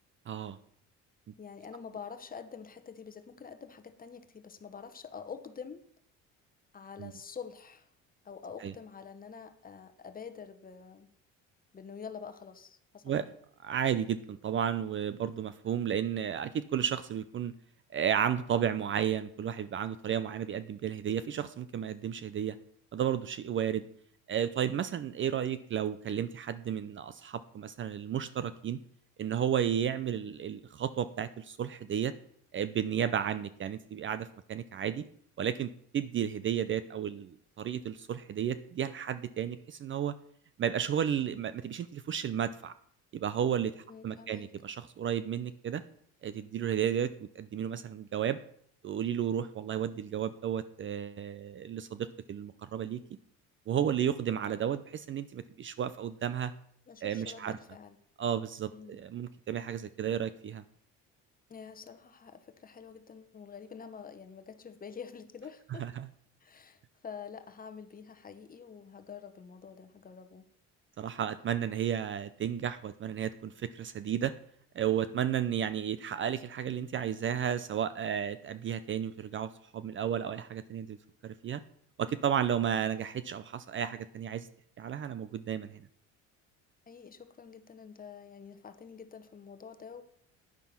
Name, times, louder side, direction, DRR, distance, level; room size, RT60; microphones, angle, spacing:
voice 1, 0.3-0.6 7.0-7.1 8.6-8.7 13.0-13.2 13.6-17.5 17.9-22.6 22.9-23.8 24.3-28.8 29.2-32.1 32.5-35.1 35.4-40.1 40.6-42.7 43.1-45.8 46.2-48.4 48.8-53.0 53.7-56.5 57.0-57.6 58.2-60.6 65.8-66.1 71.0-74.3 74.7-81.0 81.2-81.6 82.0-84.5 84.8-85.8, right 9 dB, 35° right, 14 dB, 0.6 m, -33 dB
voice 2, 1.4-5.8 6.7-7.9 8.2-11.1 11.7-13.3 33.3-33.5 43.9-44.5 56.9-58.0 58.7-59.0 61.5-65.9 66.4-70.5 86.9-90.0, left 6 dB, 25° left, 10 dB, 1.1 m, -47 dB
9.8 x 9.7 x 5.9 m, 0.65 s
cardioid pair, 115°, 33 cm